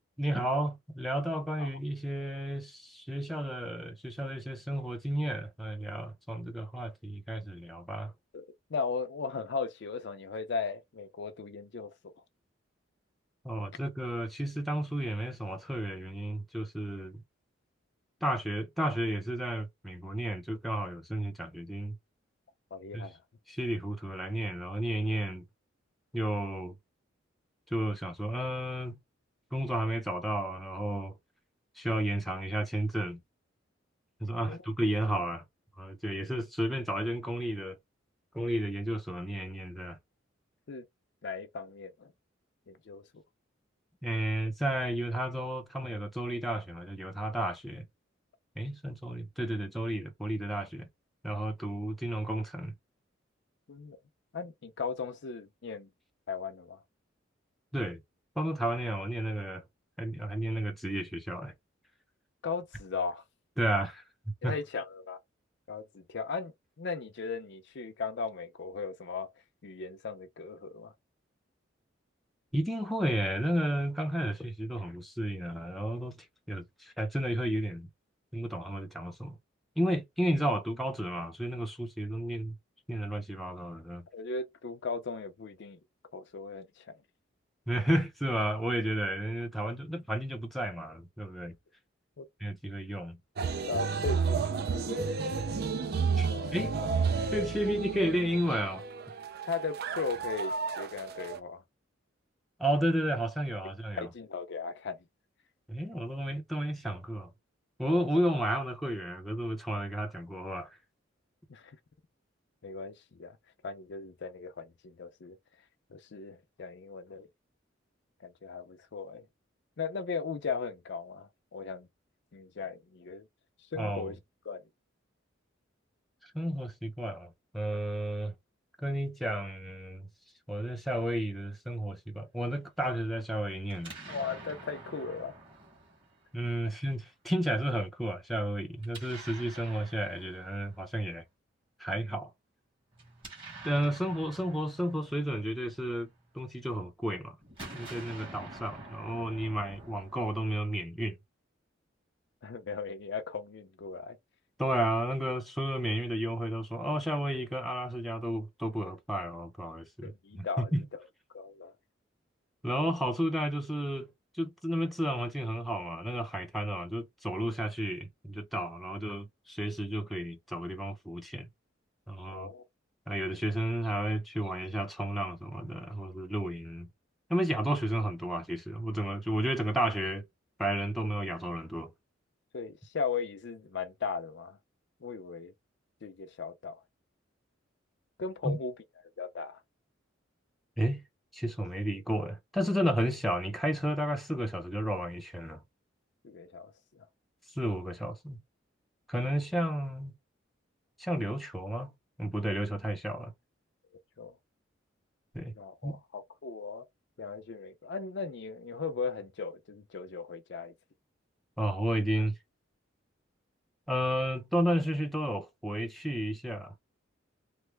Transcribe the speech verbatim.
你好，聊到关于一些学校的学校的一些生活经验，呃，聊从这个话题开始聊吧。那我我很好奇，为什么你会在美国读研究所？哦，这个其实当初也没什么特别的原因，就是大学大学也是在美国念，就刚好有申请奖学金，就好厉害啊！稀里糊涂的来念，然后念一念，又就想说，嗯、工作还没找到，然后需要延长一下签证，他说啊，读个研好了，啊，就也是随便找一间公立的公立的研究所念一念的。是哪一方面的研究所？嗯，在犹他州，他们有个州立大学嘛，就犹他大学，诶，算州立，对对对，州立的国立的大学，然后读金融工程。真的？啊，你高中是念台湾的吗？对，帮助台湾念，我念那个还还念那个职业学校哎。高职哦，对啊，也太强了吧！高职跳啊，那你觉得你去刚到美国会有什么语言上的隔阂吗？一定会诶，那个刚开始学习都很不适应啊，然后都听有还真的会有点听不懂他们在讲什么，因为因为你知道我读高职嘛，所以那个书其实都念念的乱七八糟的，我觉得读高中也不一定口说会很强。是吗？我也觉得，因为台湾就那环境就不在嘛，对不对？没有机会用。对啊，确实。诶，这个 G P T 可以练英文哦。他的 Pro 可以直接跟他对话，哦，对对对，好像有，好像有。开镜头给他看。诶，我都没都没想过。我我有买他们的会员，可是我从来没跟他讲过话。没关系啊，反正你就是在那个环境都是都是讲英文的，感觉还不错哎。那那边物价会很高吗？我想听一下你的生活哦，习惯。生活习惯啊，嗯、跟你讲，我在夏威夷的生活习惯。我的大学在夏威夷念的，哇，这太酷了吧！嗯，是听起来是很酷啊，夏威夷。但是实际生活下来，觉得嗯，好像也还好。呃，生活生活生活水准绝对是东西就很贵嘛，因为在那个岛上，然后你买网购都没有免运。没有，你要空运过来。对啊，那个所有免运的优惠都说哦，夏威夷跟阿拉斯加都都不合拍哦，不好意思。离岛离岛高了。然后好处大概就是就那边自然环境很好嘛，那个海滩啊，就走路下去你就到，然后就随时就可以找个地方浮潜，然后哦，啊有的学生还会去玩一下冲浪什么的，或者是露营。他们亚洲学生很多啊，其实我整个就我觉得整个大学白人都没有亚洲人多。所以夏威夷是蛮大的吗？我以为就一个小岛，跟澎湖比还是比较大。诶，其实我没理过诶，但是真的很小，你开车大概四个小时就绕完一圈了，四个小时啊。四五个小时，可能像像琉球吗？嗯，不对，琉球太小了。就对，哦，哇，好酷哦！想要去美国啊？那你你会不会很久，就是久久回家一次？哦，我已经呃断断续续都有回去一下，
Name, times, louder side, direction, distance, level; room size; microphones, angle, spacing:
voice 1, 0.2-8.1 13.4-17.2 18.2-22.0 22.9-23.1 23.5-25.5 26.1-26.7 27.7-29.0 29.5-31.2 31.8-33.2 34.2-35.4 35.8-37.8 38.3-40.0 44.0-47.9 48.6-50.9 51.2-52.7 57.7-58.0 58.4-59.6 60.0-61.5 63.6-64.0 64.4-64.6 72.5-77.9 78.3-79.4 79.8-82.5 82.9-84.1 87.7-91.6 92.4-93.2 96.2-96.7 97.3-98.8 102.6-104.1 105.7-107.3 107.8-110.7 123.8-124.1 126.2-128.3 128.8-130.1 130.5-134.0 136.3-141.2 141.8-142.3 143.6-146.1 146.3-147.4 147.7-151.2 154.6-160.8 162.6-164.1 164.4-171.5 172.1-172.5 173.1-176.9 177.3-180.2 180.6-181.9 188.4-188.6 190.8-191.0 191.3-195.6 197.6-198.4 199.1-200.2 201.0-201.9 202.2-203.3 205.3-205.6 205.8-206.0 211.6-212.4 213.9-216.8, right 1 dB, ahead, 0.6 m, -32 dB
voice 2, 8.3-12.1 22.7-23.2 34.5-34.6 40.7-40.9 41.2-42.1 42.7-43.2 53.7-54.0 54.3-55.9 56.3-56.8 62.4-63.2 64.4-65.2 65.7-69.3 69.6-70.9 84.1-85.8 86.1-87.0 92.2-92.3 93.4-95.8 96.3-96.9 99.4-101.6 104.0-105.0 108.0-108.1 111.5-111.8 112.6-113.4 113.6-115.4 115.9-117.3 118.2-119.3 119.8-121.9 122.3-123.3 123.7-124.2 124.5-124.6 134.1-135.3 152.4-154.2 160.0-160.7 161.3-161.7 162.8-162.9 172.3-172.6 182.5-184.6 185.0-185.5 186.0-186.8 188.2-188.7 189.2-189.6 196.2-197.1 204.2-204.4 205.6-206.9 207.2-210.7, left 5 dB, 65° left, 0.5 m, -37 dB
sound 1, 93.4-101.4, right 5 dB, 55° right, 0.4 m, -32 dB
Explosion, 133.7-136.7 138.8-141.0 142.9-146.4 147.4-150.8, right 2 dB, 25° right, 1.4 m, -48 dB
3.2 x 2.0 x 3.2 m
head